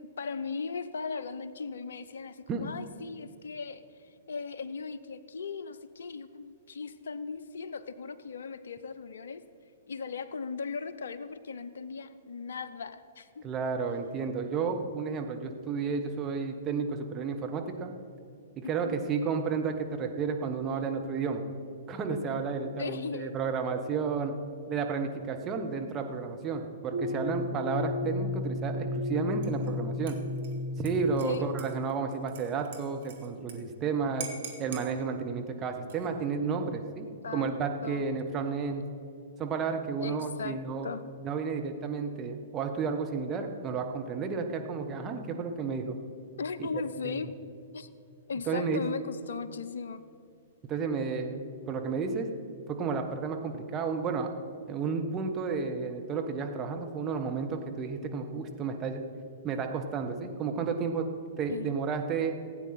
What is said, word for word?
para mí me estaban hablando en chino y me decían así como, ay, sí, es que eh, el yo y que aquí, no sé qué. Y yo, ¿qué están diciendo? Te juro que yo me metí a esas reuniones y salía con un dolor de cabeza porque no entendía nada. Claro, entiendo. Yo, un ejemplo, yo estudié, yo soy técnico superior en informática y creo que sí comprendo a qué te refieres cuando uno habla en otro idioma, cuando se habla directamente de programación, de la planificación dentro de la programación, porque se hablan palabras técnicas utilizadas exclusivamente en la programación. Sí, lo, todo Sí, relacionado con decir, base de datos, el control de sistemas, el manejo y mantenimiento de cada sistema, tiene nombres, ¿sí? Como el backend, el frontend, son palabras que uno, si exacto. no, no viene directamente o ha estudiado algo similar, no lo va a comprender y va a quedar como que, ajá, ¿qué fue lo que me dijo? Y ya, eh, Sí, entonces me exacto, a mí dice, me costó muchísimo. entonces me, por lo que me dices, fue como la parte más complicada, un, bueno, en un punto de, de todo lo que llevas trabajando, fue uno de los momentos que tú dijiste como, uy, esto me está, me está costando, ¿sí? ¿Como cuánto tiempo te Sí. demoraste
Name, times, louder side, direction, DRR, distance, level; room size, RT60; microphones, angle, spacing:
voice 1, 0.2-3.8 4.3-9.4 9.9-13.4 18.6-19.0 22.8-23.4 31.2-31.4 37.2-37.5 37.8-38.1 40.0-40.6 40.8-41.0 46.4-47.3 47.7-47.9 48.3-50.0 61.5-61.7, left 5 dB, 60° left, 13 dB, 0.6 m, -37 dB
voice 2, 13.4-17.9 18.6-21.4 21.9-24.3 24.7-30.2 30.8-34.3 34.6-37.1 37.3-38.8 39.4-40.9 41.2-46.0 46.6-47.1 48.5-48.8 50.7-52.3 52.7-54.3 54.7-59.0 59.4-61.1 61.4-62.4, right 5 dB, 20° right, 4 dB, 1.1 m, -32 dB
sound 1, 26.9-32.1, left 2 dB, 75° right, 2.0 m, -34 dB
Dishes pots and pans / Liquid, 29.4-29.7 30.1-33.6 33.8-33.9 34.2-34.9 35.7-36.2, right 6 dB, 55° right, 1.7 m, -45 dB
16.5 x 9.0 x 4.3 m, 2.5 s
figure-of-eight pair, 110°, 0 cm